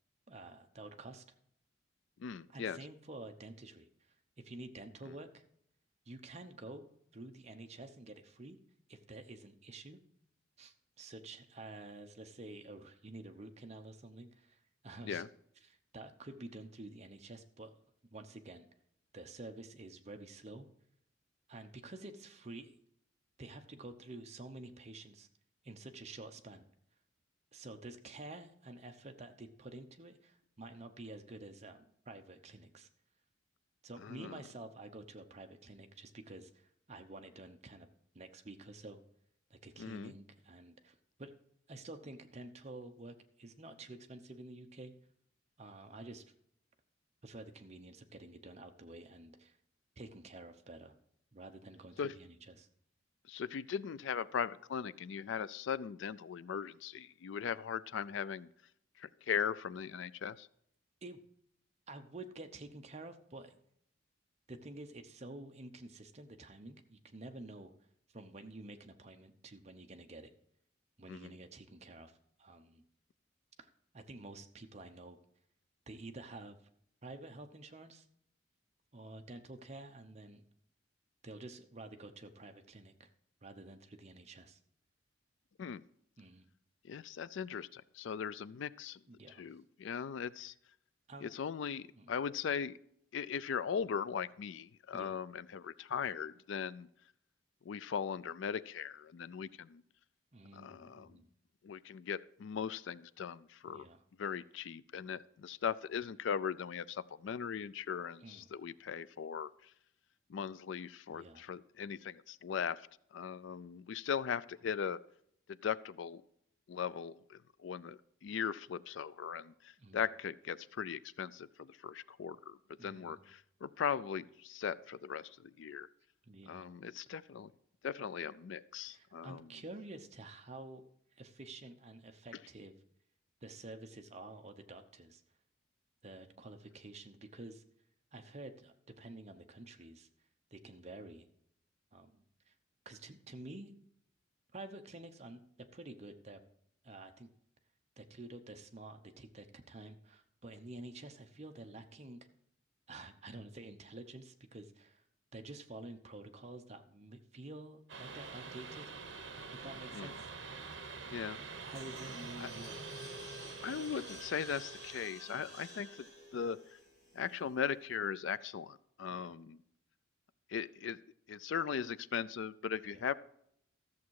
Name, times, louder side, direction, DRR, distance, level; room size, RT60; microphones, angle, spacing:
voice 1, 0.3-1.2 2.5-5.4 6.1-6.9 7.1-8.6 8.9-10.0 10.6-15.2 15.6-17.7 18.1-18.7 19.1-20.7 21.5-22.8 23.4-25.3 25.6-26.7 27.5-32.9 33.8-37.9 38.1-39.0 39.5-41.3 41.7-44.9 45.6-46.2 47.2-49.6 50.0-50.9 51.3-52.7 61.0-61.2 61.9-63.6 64.5-67.7 68.1-70.3 71.0-72.8 73.6-73.7 73.9-75.2 75.9-76.6 77.0-78.1 78.9-80.4 81.2-83.1 83.4-84.6 86.2-86.5 89.1-89.5 91.1-91.3 91.9-92.1 94.9-95.2 100.3-101.3 103.7-104.0 108.2-108.5 111.1-111.5 119.8-120.0 122.7-123.2 126.2-126.7 128.9-130.8 131.1-132.7 133.4-135.2 136.0-137.6 138.1-140.1 140.5-141.3 141.9-142.5 142.8-143.7 144.5-145.4 145.7-146.4 146.8-147.3 148.0-152.2 152.9-155.0 155.3-158.9 159.5-160.3 161.6-162.9 165.3-165.5 169.1-169.4 172.9-173.0, right 2 dB, 35° right, 6 dB, 0.8 m, -50 dB
voice 2, 2.2-2.8 15.0-15.3 34.0-34.4 39.8-40.1 52.0-52.1 53.3-58.5 59.0-60.5 71.1-71.3 85.6-85.8 86.8-89.0 89.3-90.5 91.2-92.8 93.1-96.9 97.7-99.8 100.5-101.2 101.6-103.9 104.2-109.7 110.3-115.0 115.5-116.2 116.7-125.9 126.5-127.5 127.8-129.5 159.9-160.1 161.1-161.4 162.4-162.5 163.6-166.1 166.3-166.8 167.1-169.6 170.5-171.0 171.3-173.1, left 7 dB, 70° left, 18 dB, 0.4 m, -39 dB
sound 1, 157.9-165.1, right 4 dB, 70° right, 1.0 m, -46 dB
sound 2, 161.3-167.6, left 1 dB, 20° left, 3.7 m, -52 dB
13.5 x 7.2 x 4.7 m, 0.71 s
head